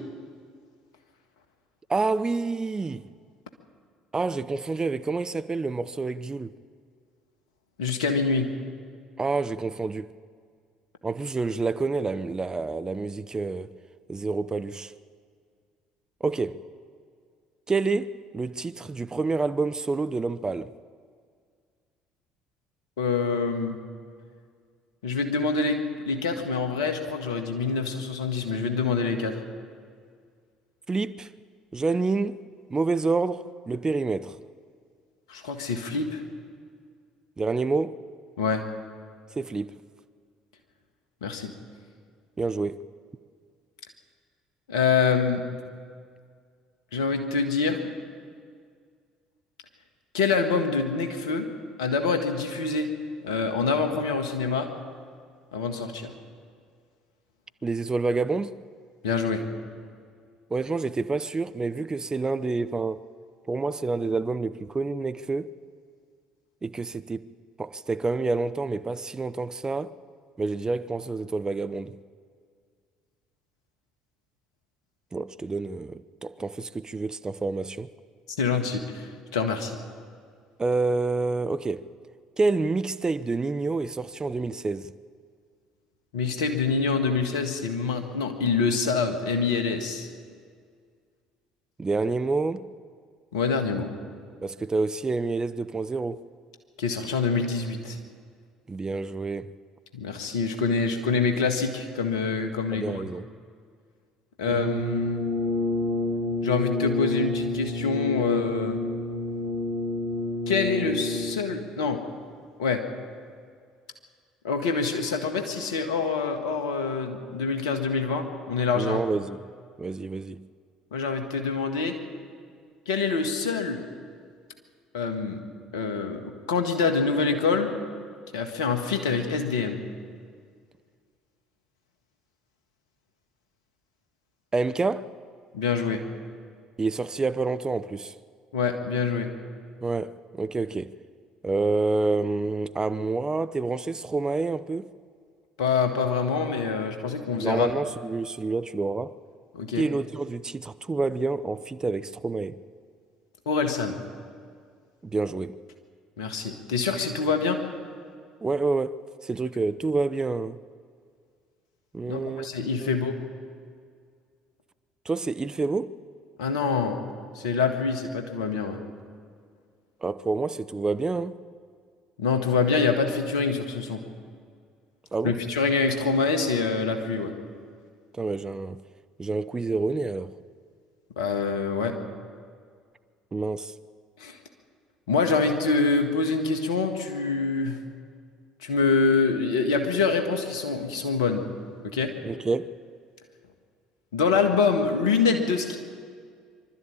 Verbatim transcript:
Ah oui! Ah, j'ai confondu avec comment il s'appelle le morceau avec Jul. Jusqu'à minuit. Ah, j'ai confondu. En plus, je, je la connais, la, la, la musique euh, Zéro Paluche. Ok. Quel est le titre du premier album solo de L'Homme Pâle? Euh, je vais te demander les, les quatre, mais en vrai, je crois que j'aurais dit mille neuf cent soixante-dix, mais je vais te demander les quatre. Flip, Janine, Mauvais Ordre, Le Périmètre. Je crois que c'est Flip. Dernier mot, Ouais, c'est Flip. merci. Bien joué. Euh, j'ai envie de te dire, quel album de Nekfeu a d'abord été diffusé euh, en avant-première au cinéma avant de sortir? Les Étoiles Vagabondes? Bien joué. Honnêtement, j'étais pas sûr, mais vu que c'est l'un des, enfin, pour moi, c'est l'un des albums les plus connus de Nekfeu, et que c'était, bon, c'était quand même il y a longtemps, mais pas si longtemps que ça, mais j'ai direct pensé aux Étoiles Vagabondes. Voilà, je te donne, euh, t'en t'en fais ce que tu veux de cette information. C'est gentil. Je te remercie. Euh, ok. Quel mixtape de Nino est sorti en deux mille seize? Mixtape de Nino en deux mille seize, c'est maintenant. Ils le savent. M I L S. Dernier mot, Ouais, dernier mot. parce que t'as aussi M I L S deux point zéro. Qui est sorti en deux mille dix-huit. Bien joué. Merci. Je connais, je connais mes classiques comme, euh, comme T'as les bien grands. raison. Euh, j'ai envie de te poser une petite question. euh, Quel est le seul... Non. Ouais. Ok, mais ça t'embête si c'est hors, euh, hors euh, deux mille quinze deux mille vingt? On est large, hein. Non, vas-y. Vas-y, vas-y. Moi, j'ai envie de te demander, quel est le seul euh, euh, candidat de Nouvelle École qui a fait un feat avec S D M? A M K, Bien joué. il est sorti il y a pas longtemps en plus. Ouais, bien joué. Ouais, ok, ok. Euh, à moi, t'es branché Stromae un peu? Pas, pas vraiment, mais euh, je pensais qu'on faisait rap. Normalement, celui, celui-là, tu l'auras. Ok. Qui est l'auteur du titre Tout va bien en feat avec Stromae? Orelsan. Bien joué. Merci. T'es sûr que c'est tout va bien? Ouais, ouais, ouais. C'est le truc euh, Tout va bien. Non, pour moi, Hmm. c'est Il fait beau. Toi, c'est Il fait beau? Ah non, c'est la pluie, c'est pas tout va bien, ouais. Ah, pour moi, c'est Tout va bien, hein. Non, tout va bien, il n'y a pas de featuring sur ce son. Ah Le bon? featuring avec Stromae, c'est euh, la pluie, ouais. Putain, mais j'ai un, j'ai un quiz erroné alors. Bah euh, ouais. Mince. Moi, j'ai envie de te poser une question. Tu, tu me, il y, a il y a plusieurs réponses qui sont, qui sont bonnes, ok? Ok. Dans l'album Lunettes de ski,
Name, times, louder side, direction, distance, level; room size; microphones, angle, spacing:
voice 1, 1.9-3.1 4.1-6.5 9.2-10.1 11.0-13.7 14.1-14.9 16.2-16.6 17.7-20.7 30.9-31.3 31.7-34.4 37.4-38.0 39.4-39.8 42.4-42.8 57.6-58.6 60.5-63.0 63.5-65.5 66.6-67.3 67.6-69.9 70.4-72.0 75.1-77.9 80.6-81.9 82.4-84.9 91.8-92.7 94.4-96.2 98.7-99.5 102.7-103.3 118.7-119.4 119.8-120.4 134.5-135.1 136.8-138.1 139.8-140.9 141.4-144.9 147.4-149.2 149.8-152.6 155.0-155.6 158.4-160.6 161.9-162.5 162.8-162.9 165.0-166.0 170.0-171.4 175.1-175.4 178.2-178.8 179.2-180.3 183.3-183.7 192.2-192.7, right 3 dB, 25° right, 0.7 m, -28 dB
voice 2, 7.8-8.5 23.0-23.8 25.0-25.8 26.0-29.4 35.3-36.2 38.4-38.6 41.2-41.5 44.7-45.4 46.9-47.8 50.1-51.5 51.8-52.9 53.2-54.7 55.5-56.1 59.0-59.4 78.4-79.7 86.1-90.1 93.3-93.9 96.8-98.0 99.9-103.0 104.4-105.2 106.4-108.8 110.5-112.0 112.6-112.8 114.4-119.0 120.9-121.9 122.8-123.8 124.9-125.4 125.7-127.7 128.3-129.8 135.5-136.0 138.5-139.3 145.6-147.7 149.5-149.9 153.4-154.0 156.2-157.6 162.1-163.2 166.4-167.0 167.3-168.8 172.2-174.0 175.2-177.3 181.2-181.9 184.2-184.4 185.1-187.8 188.6-191.4 191.8-192.1 194.1-195.8, left 5 dB, 75° left, 1.7 m, -25 dB
Brass instrument, 104.4-111.6, left 2 dB, 85° right, 2.5 m, -29 dB
24.5 x 12.5 x 8.7 m
figure-of-eight pair, 55°, 3 cm